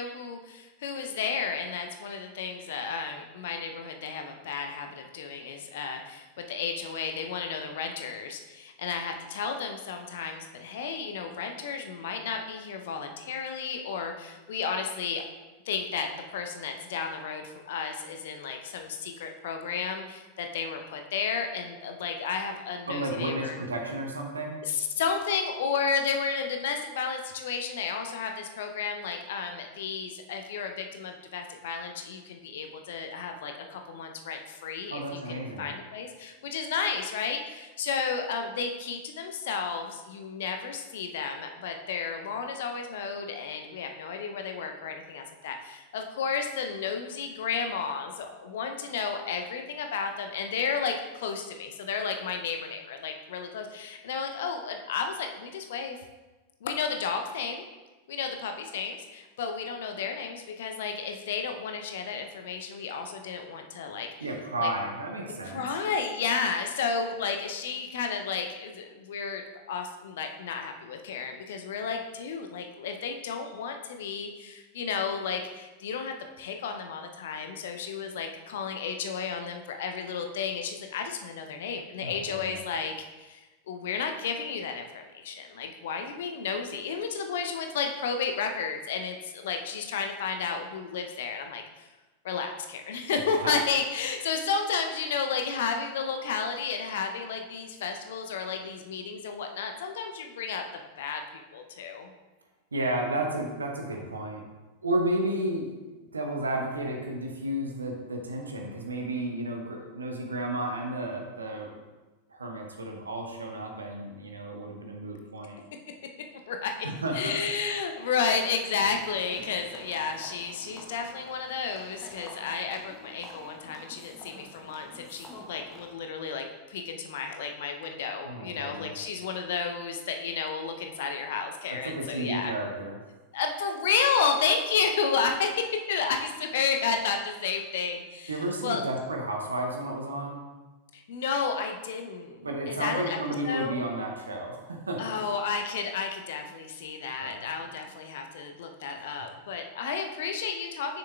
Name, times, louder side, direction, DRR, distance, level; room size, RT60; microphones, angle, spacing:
voice 1, 0.0-15.2 15.7-23.6 24.6-56.0 56.6-57.6 58.1-64.3 64.6-64.7 65.3-69.4 69.7-82.9 83.2-91.6 92.2-102.1 116.5-116.9 117.1-132.5 133.3-138.8 140.9-143.2 143.4-143.8 145.0-151.0, left 6 dB, 60° left, 5 dB, 0.6 m, -32 dB
voice 2, 22.9-24.6 34.9-35.7 64.2-65.6 82.0-82.6 93.2-93.5 102.7-104.4 104.8-111.7 112.3-115.6 116.8-117.3 128.2-128.9 131.7-133.0 138.3-140.4 142.4-145.0 147.2-147.5 149.0-149.1, right 1 dB, 75° right, 2 dB, 0.8 m, -32 dB
sound 1, 118.6-125.9, left 2 dB, 15° left, 1.0 m, -48 dB
6.7 x 6.3 x 2.3 m, 1.2 s
figure-of-eight pair, 90°, 0 cm